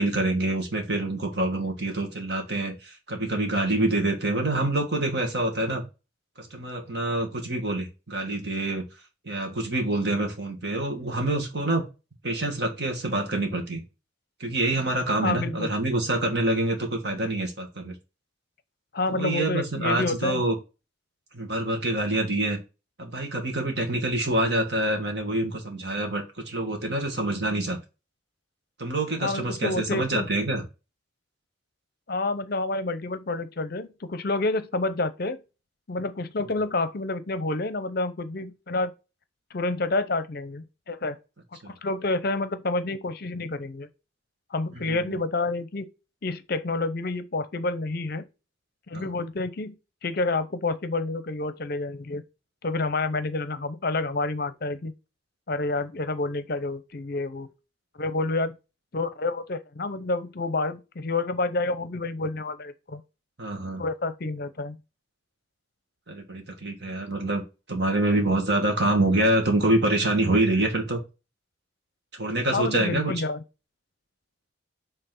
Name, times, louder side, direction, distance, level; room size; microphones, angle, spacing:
voice 1, 0.0-5.8 6.4-8.8 9.3-11.8 12.2-13.8 14.4-17.9 19.1-20.6 21.3-22.6 23.0-27.8 28.8-30.6 41.6-41.7 44.9-45.2 48.9-49.1 63.4-63.8 66.1-67.4 67.7-71.0 72.1-73.1, right 2 dB, 55° right, 1.9 m, -26 dB
voice 2, 15.2-15.7 18.9-20.4 29.2-30.3 32.1-35.4 35.9-38.9 39.5-41.2 41.7-43.9 44.5-45.9 46.2-48.2 48.9-49.7 50.0-52.2 52.6-54.9 55.5-57.5 58.0-58.5 58.9-63.0 63.8-64.8 72.5-73.4, left 2 dB, 50° left, 0.7 m, -29 dB
5.7 x 3.5 x 5.9 m
head